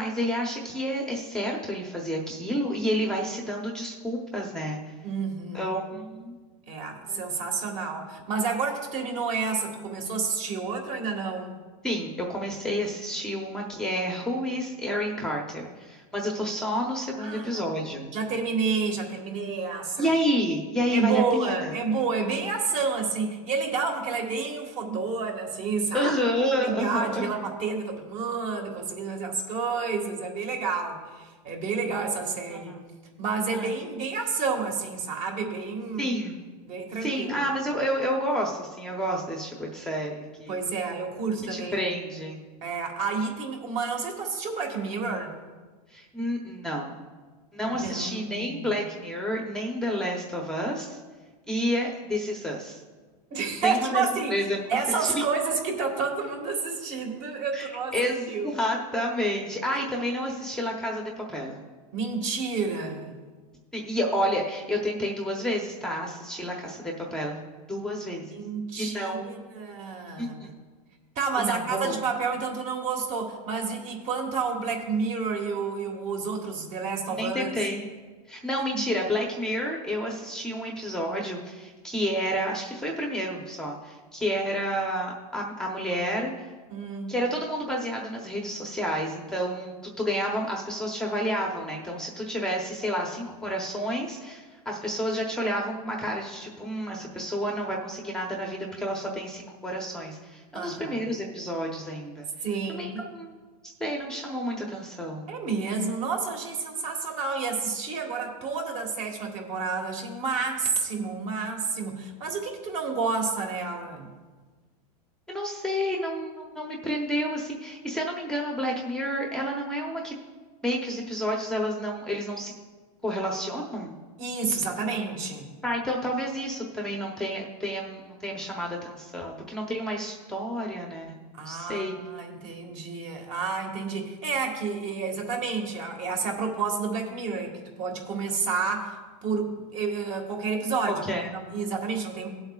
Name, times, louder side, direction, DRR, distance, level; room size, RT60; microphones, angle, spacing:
voice 1, 0.0-4.8 5.5-6.4 7.1-7.4 11.8-18.1 20.0-21.7 25.9-27.3 32.5-32.8 33.5-33.7 36.0-36.4 37.0-40.6 41.5-42.4 45.9-46.9 47.5-51.0 51.5-52.8 53.6-54.0 54.3-54.6 55.0-55.2 57.5-61.6 63.7-67.4 67.7-68.4 68.8-69.5 70.2-70.5 71.4-72.0 77.1-77.8 78.3-86.5 87.1-102.3 102.7-103.3 103.8-105.3 115.3-120.1 120.6-122.5 123.0-123.9 125.6-131.2 131.4-131.9 140.9-141.3, equal, 5° left, -1 dB, 1.0 m, -30 dB
voice 2, 5.0-5.7 6.7-11.5 17.2-17.7 18.1-20.1 20.9-26.1 26.6-32.7 33.2-36.1 36.7-37.5 40.5-41.9 42.6-45.3 47.6-48.7 53.3-58.5 61.9-63.2 68.3-70.5 71.2-77.5 78.7-78.9 86.7-87.1 92.8-92.9 100.5-101.1 102.4-103.0 105.3-114.1 124.2-125.5 131.3-139.0 139.2-141.0 141.3-142.3, right 5 dB, 35° right, 3 dB, 1.9 m, -30 dB
17.5 x 7.8 x 2.4 m, 1.3 s
supercardioid pair, 140°, 20 cm